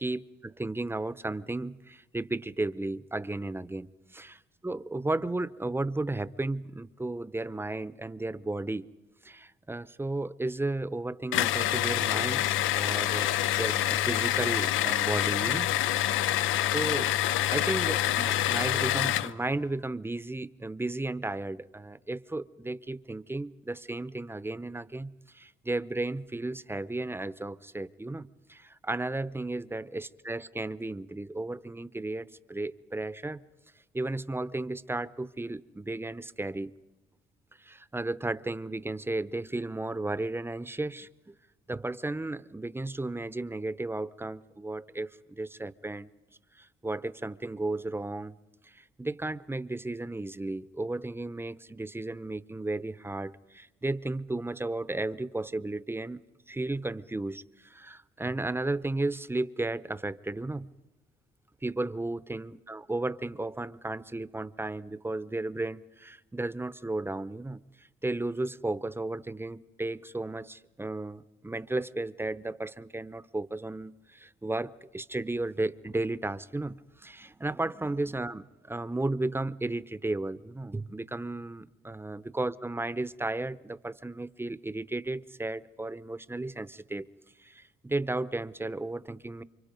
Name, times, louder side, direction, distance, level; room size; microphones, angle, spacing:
voice 1, 0.0-8.9 9.2-12.5 12.7-15.7 16.7-17.1 17.5-33.4 33.9-36.7 37.6-41.4 41.7-46.1 46.6-48.4 48.6-56.2 56.5-60.7 61.6-87.0 87.4-89.4, right 2 dB, 10° right, 0.8 m, -34 dB
sound 1, 11.3-19.3, left 13 dB, 85° left, 0.7 m, -27 dB
29.5 x 25.0 x 5.3 m
cardioid pair, 90°, 20 cm